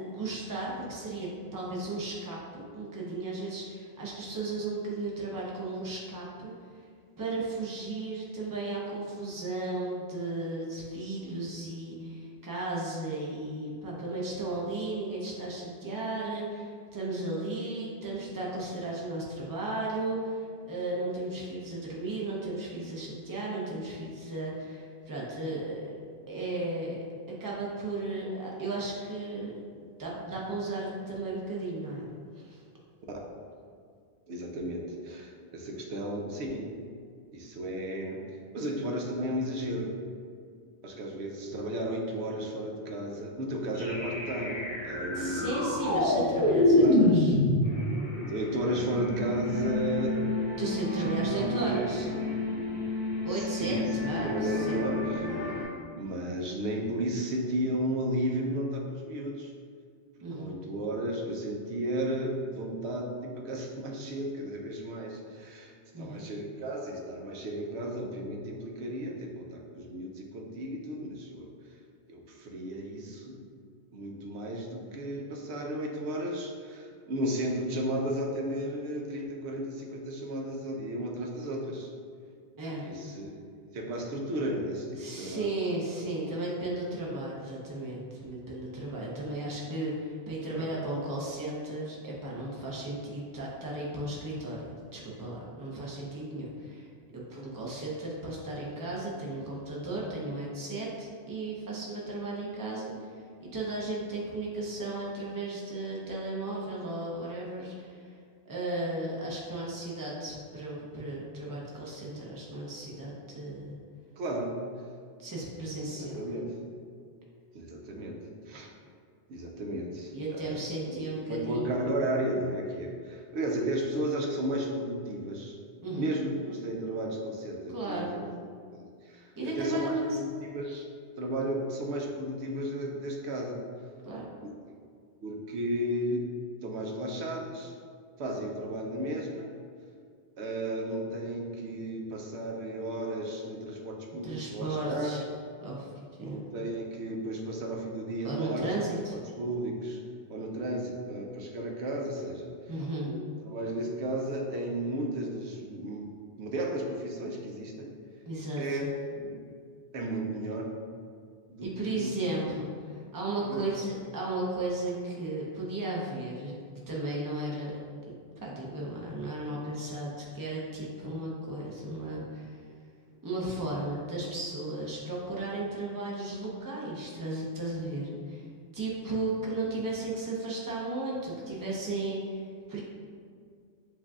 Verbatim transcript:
gostar, porque seria talvez um escape, um bocadinho, às vezes acho que as pessoas usam um bocadinho o trabalho como um escape, para fugir também à confusão de, de filhos e casa e pá, pelo menos estão ali, ninguém está a chatear, estamos ali, estamos a estar considerados no nosso trabalho, uh, não temos filhos a dormir, não temos filhos a chatear, não temos filhos a... Pronto, uh, é, acaba por... Eu acho que dá, dá para usar também um bocadinho, não é? Claro, exatamente. Essa questão, sim. Isso é... Mas oito horas também é um exagero. Acho que às vezes trabalhar oito horas fora de casa, no teu caso era part-time. Sim, sim, mas se trabalhas oito horas. oito horas fora de casa... Tu sempre trabalhaste oito horas. oito, sete, vá, sim. Mas nem por isso sentia um alívio de não estar com os miúdos. Porque com oito horas eu sentia vontade de ir para casa mais cedo, cada vez mais. Estar mais cedo em casa e estar mais cedo em casa, obviamente implicaria ter contato com os miúdos e contigo e tudo, mas eu, eu preferia isso muito mais do que passar oito horas num centro de chamadas a atender trinta, quarenta, cinquenta chamadas ao dia, uma atrás das outras. É. Isso, isso é quase tortura, não é? Tipo sim, sim, também depende do trabalho, exatamente. Também depende do trabalho. Eu também acho que para ir trabalhar para um call center, epá, não me faz sentido estar aí para um escritório. Desculpa lá, não me faz sentido nenhum. Eu, por um call center, posso estar em casa, tenho um computador, tenho um headset e faço o meu trabalho em casa e toda a gente tem comunicação através de telemóvel ou whatever. Uh, acho que não há necessidade para, para trabalho de call center, acho que não há necessidade de, claro. de ser presencial. Exatamente. Exatamente. Exatamente. E até me senti um bocadinho. Uma carga horária, não é? Que é. Aliás, até as pessoas acho que são mais produtivas, uhum. mesmo depois de terem trabalhos de call center. Claro. E até são mais produtivas, trabalham, são mais produtivas desde casa. Claro. Porque estão mais relaxadas, fazem o trabalho na mesma, uh, não têm que passar horas em transportes públicos para chegar, não têm que depois passar ao fim do dia ou no transportes públicos ou no trânsito para, para chegar a casa, ou seja, uhum. o trabalho neste casa em muitas das modernas profissões que existem é, é muito melhor. E por exemplo, há uma coisa, há uma coisa que podia haver, que também não era, pá, digo eu, não era mal pensado, que era tipo uma coisa, uma, uma forma das pessoas procurarem trabalhos locais, estás a ver? Tipo, que não tivessem que se afastar muito, que tivessem...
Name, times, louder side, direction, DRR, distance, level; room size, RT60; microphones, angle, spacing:
voice 1, 0.0-6.5 7.2-25.9 26.3-27.0 27.4-29.5 30.0-32.6 45.1-47.4 50.6-52.1 53.2-54.8 60.2-60.5 65.9-66.2 82.6-82.9 85.0-96.9 97.1-102.9 103.4-108.0 108.4-113.7 115.2-116.2 120.1-121.8 125.8-126.1 127.7-128.2 129.4-130.2 134.0-134.3 144.2-145.2 145.6-145.9 146.2-146.4 148.2-149.1 152.7-153.1 158.3-158.8 161.6-166.5 166.9-167.8 168.4-172.5 173.2-178.4 178.7-182.4 182.7-182.8, right 2 dB, 20° right, -4 dB, 0.7 m, -35 dB
voice 2, 34.3-36.7 37.3-38.3 38.5-39.9 40.8-44.6 44.8-45.6 46.8-47.0 48.3-50.2 50.9-51.9 53.4-55.2 55.9-59.5 60.3-71.5 72.1-73.4 73.9-81.9 82.8-85.5 86.0-86.1 90.4-90.7 114.2-114.5 115.9-116.6 117.5-118.2 118.5-118.7 119.3-120.6 120.9-125.6 125.9-128.2 128.8-130.9 131.2-133.6 134.4-134.5 135.2-136.3 136.6-137.7 138.2-139.5 140.4-145.3 146.2-148.7 149.1-150.0 150.3-152.5 153.0-157.9 158.6-159.4 159.9-160.7 161.5-162.1 163.4-163.8, right 1 dB, 85° right, 1 dB, 0.9 m, -34 dB
sound 1, 43.7-55.6, left 1 dB, 50° left, 1.4 m, -28 dB
7.5 x 2.7 x 2.4 m, 2.1 s
omnidirectional pair, 1.1 m